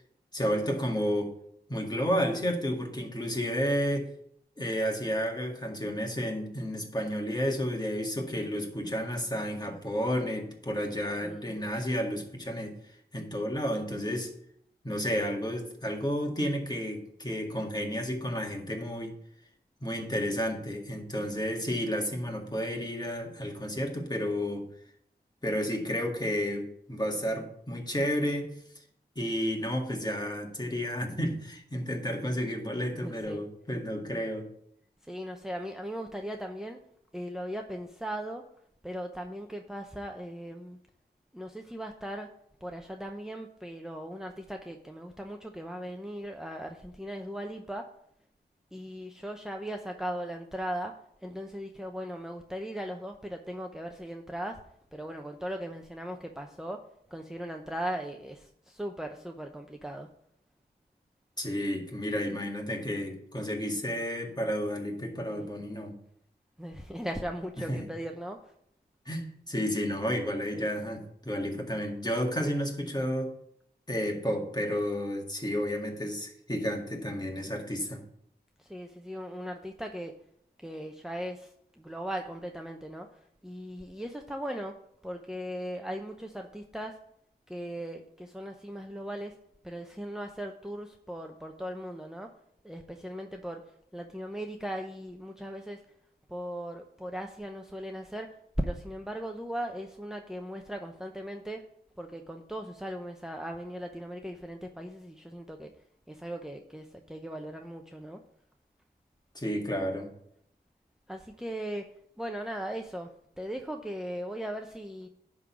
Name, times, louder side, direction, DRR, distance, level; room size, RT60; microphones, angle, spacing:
voice 1, 0.3-1.3 1.7-4.1 4.6-12.8 13.1-14.3 14.8-19.1 19.8-24.7 25.4-28.5 28.8-28.9 29.2-34.5 61.4-65.9 67.6-67.9 69.1-73.3 73.9-78.0 109.3-110.1, equal, 25° left, 2 dB, 2.0 m, -31 dB
voice 2, 11.2-11.6 32.7-33.4 35.0-36.8 37.1-38.4 38.8-40.8 41.3-42.3 42.6-47.8 48.7-50.9 51.2-54.6 54.9-56.8 57.1-60.1 65.4-65.5 66.6-68.5 70.5-70.7 78.6-80.1 80.6-83.1 83.4-84.7 85.0-87.0 87.5-89.3 89.6-92.3 92.6-93.6 93.9-95.8 96.3-98.3 98.6-101.6 102.0-105.7 106.1-108.2 111.1-111.9 112.2-113.1 113.4-115.1, equal, 5° right, 3 dB, 0.8 m, -38 dB
10.5 x 3.8 x 7.3 m, 0.72 s
wide cardioid pair, 65°, 17 cm